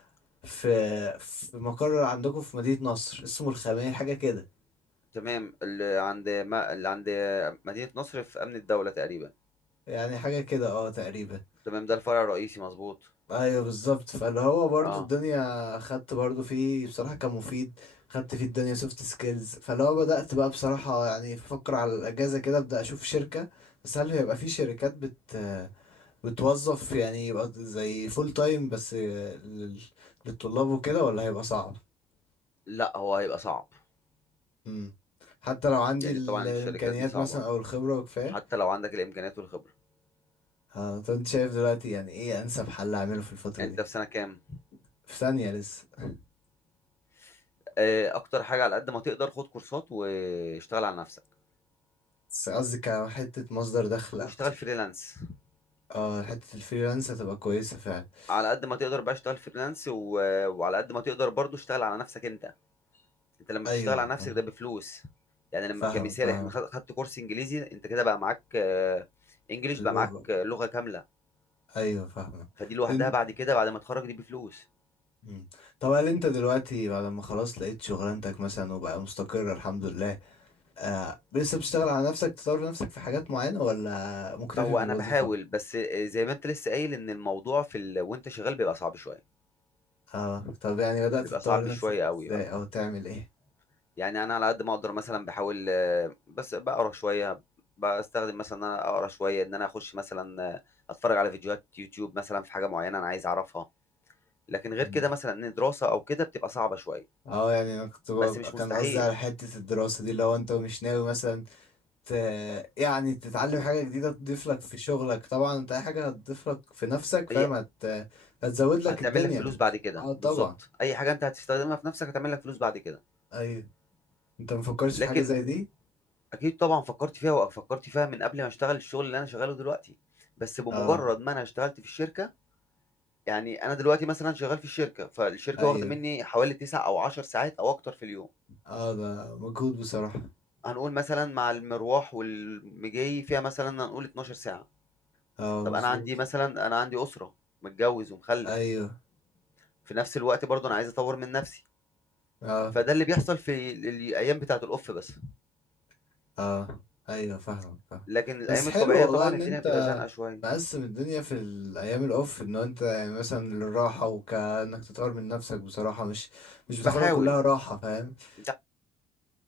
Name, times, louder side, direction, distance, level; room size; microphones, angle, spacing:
voice 1, 0.4-4.4 9.9-11.4 13.3-30.1 30.4-31.7 34.6-34.9 35.4-38.3 40.7-43.8 45.1-46.2 52.3-54.3 55.9-58.3 63.6-64.3 65.8-66.5 69.8-70.2 71.7-73.1 75.2-80.2 80.8-85.1 90.1-91.7 92.3-93.2 104.8-105.0 107.2-111.6 112.1-119.5 120.0-120.5 123.3-123.6 124.5-125.6 130.7-131.0 135.6-135.9 138.7-140.2 145.4-146.0 148.4-148.9 152.4-152.8 156.4-156.8 157.1-158.0 158.5-160.0 160.4-168.4, left 4 dB, 55° left, 1.3 m, -30 dB
voice 2, 5.1-9.3 11.7-12.9 14.8-15.0 32.7-33.6 36.0-36.5 36.9-37.4 38.3-39.6 43.6-44.4 47.2-47.3 47.8-51.2 54.2-55.3 58.3-62.5 63.5-65.0 65.5-69.0 69.5-71.0 72.6-74.6 84.6-89.2 91.3-92.4 94.0-97.4 97.8-100.6 101.0-103.6 104.5-107.0 108.2-109.1 117.3-117.5 119.0-120.4 120.8-123.0 125.0-125.3 126.4-129.9 130.4-132.3 133.3-138.3 140.6-144.6 145.6-147.3 147.6-148.5 149.9-151.6 152.7-155.1 158.1-160.4 166.8-167.3 168.4-168.5, left 3 dB, 20° left, 0.5 m, -30 dB
3.7 x 2.4 x 2.3 m
cardioid pair, 140°, 12 cm